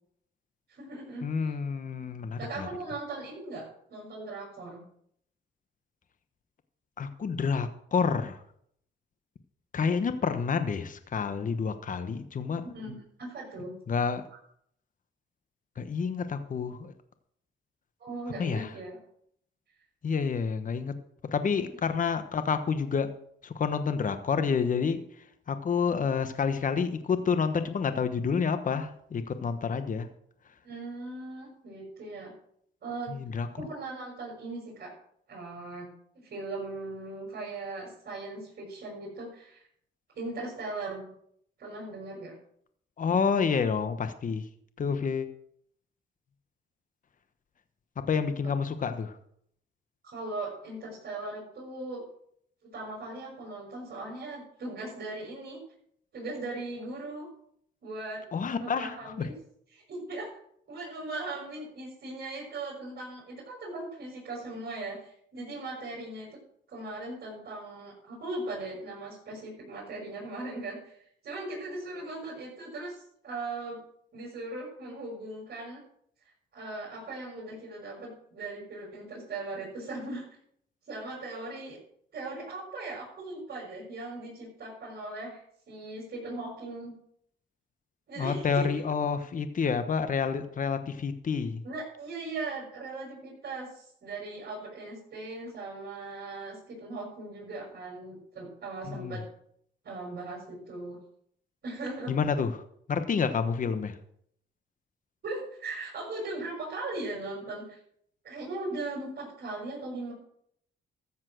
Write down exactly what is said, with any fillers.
Hmm, menarik, Kakak menarik perlu tuh. nonton ini nggak? Nonton drakor. Aku drakor. Kayaknya pernah deh sekali dua kali, cuma Hmm, apa tuh? nggak nggak inget aku Oh, apa nggak ya? ingat ya. Iya iya iya, nggak inget. Tapi karena kakakku juga suka nonton drakor ya, jadi aku eh, sekali-sekali ikut tuh nonton, cuma nggak tahu judulnya apa. Ikut nonton aja. Hmm, gitu ya. Eh, Ih, aku drakor. pernah nonton ini sih Kak. Eh, film kayak science fiction gitu. Interstellar. Pernah dengar gak? Oh iya dong, pasti. Tuh film. Apa yang bikin kamu suka tuh? Kalau Interstellar itu pertama kali aku nonton soalnya tugas dari ini, tugas dari guru buat Oh alah, memahami, iya, buat memahami isinya itu tentang itu kan tentang fisika semua ya. Jadi materinya itu kemarin tentang aku lupa deh nama spesifik materinya kemarin kan. Cuman kita disuruh nonton itu terus eh, disuruh menghubungkan eh, apa yang udah kita dapat dari film Interstellar itu sama sama teori teori apa ya aku lupa deh yang diciptakan oleh si Stephen Hawking. oh Jadi theory of itu ya apa reali- relativity. nah iya iya relativitas dari Albert Einstein sama Stephen Hawking juga kan tem- eh, sempat Hmm, eh, bahas itu. gimana tuh? Ngerti nggak kamu filmnya? Aku udah berapa kali ya nonton, kayaknya udah empat kali atau lima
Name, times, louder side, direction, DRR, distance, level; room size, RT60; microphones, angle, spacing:
voice 1, 0.7-1.5 2.4-4.8 12.7-12.9 13.2-13.8 18.0-19.0 30.6-32.3 32.8-33.1 33.6-34.9 35.3-35.9 36.1-39.7 40.1-41.1 41.6-42.3 50.0-52.0 52.7-55.6 56.1-57.3 57.8-58.2 58.6-59.3 59.7-60.3 60.7-66.3 66.7-73.8 74.1-75.8 76.2-80.3 80.9-81.8 82.1-87.0 88.1-88.8 91.6-99.2 99.8-101.0 101.6-102.2 105.2-107.8 108.2-110.1, right 2 dB, 55° right, -6 dB, 6.6 m, -39 dB
voice 2, 1.2-2.7 7.0-8.4 9.7-12.6 13.9-14.2 15.8-16.9 18.4-18.7 20.0-20.9 21.3-23.1 23.4-25.0 25.5-30.1 33.1-33.5 43.0-44.4 44.8-45.3 48.0-49.2 58.3-59.3 88.2-91.6 98.9-99.2 102.1-102.6 102.9-104.0, left 6 dB, 40° left, 10 dB, 1.2 m, -29 dB
14.0 x 7.4 x 6.3 m, 0.69 s
cardioid pair, 90°, 20 cm